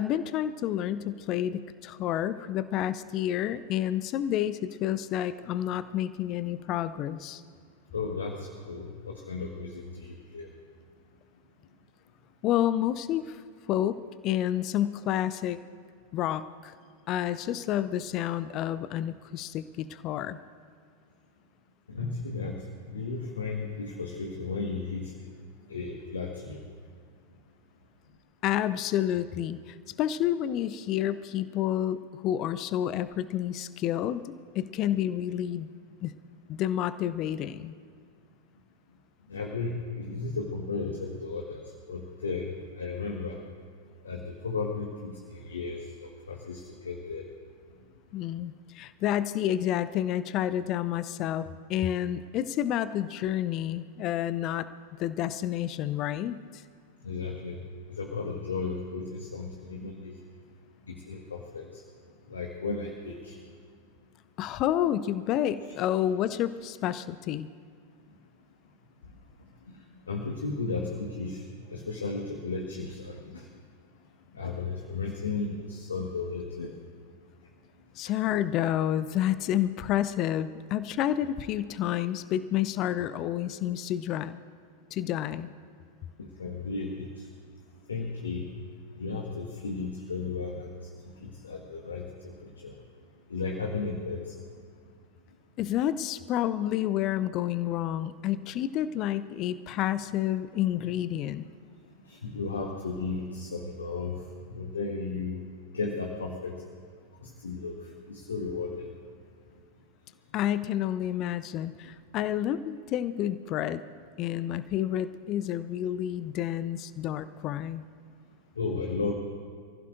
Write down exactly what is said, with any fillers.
I've been trying to learn to play the guitar for the past year, and some days it feels like I'm not making any progress. Oh, that's cool. What kind of music do you play? Well, mostly folk and some classic rock. I just love the sound of an acoustic guitar. I can see that. Do you find it frustrating when you hit a plateau? Absolutely. Especially when you hear people who are so effortlessly skilled, it can be really demotivating. I agree. It's easy to compare yourself to others, but then I remember that they probably put in years of practice to get there. That's the exact thing I try to tell myself. And it's about the journey, uh, not the destination, right? Exactly. It's about the joy of creating something, even if it's imperfect. Like when I bake, Oh, you bake. Oh, what's your specialty? I'm pretty good at cookies, especially chocolate chips, and I've been experimenting with sourdough lately. Sourdough, that's impressive. I've tried it a few times, but my starter always seems to dry, to die. It can be a bit finicky. You have to feed it regular and keep it at the right temperature. It's like having a pet. That's probably where I'm going wrong. I treat it like a passive ingredient. You have to give it some love, but then you get that perfect toasty love. It's so rewarding. I can only imagine. I love eating good bread, and my favorite is a really dense dark rye. Oh, I love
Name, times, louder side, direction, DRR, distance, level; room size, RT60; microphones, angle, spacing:
voice 1, 0.0-7.4 12.4-13.4 13.7-15.6 16.1-16.7 17.1-20.4 28.4-35.7 36.0-36.1 36.5-37.8 48.1-54.7 55.0-56.6 64.4-67.5 78.0-84.4 84.9-85.5 95.6-101.5 110.3-113.8 114.2-117.8, left 11 dB, 35° left, 15 dB, 0.6 m, -29 dB
voice 2, 7.9-10.5 21.9-25.1 25.7-26.6 39.3-42.5 42.8-43.4 44.0-47.2 57.0-57.6 57.9-60.1 60.9-61.8 62.3-63.4 65.6-65.8 69.9-71.4 71.7-73.5 74.3-76.7 78.0-78.1 86.2-87.3 87.9-88.5 88.9-92.8 93.3-94.3 102.1-105.4 105.7-106.5 107.2-108.9 118.6-119.1, left 4 dB, 70° left, 1 dB, 1.6 m, -35 dB
28.0 x 15.5 x 2.6 m, 2.1 s
figure-of-eight pair, 90°, 0 cm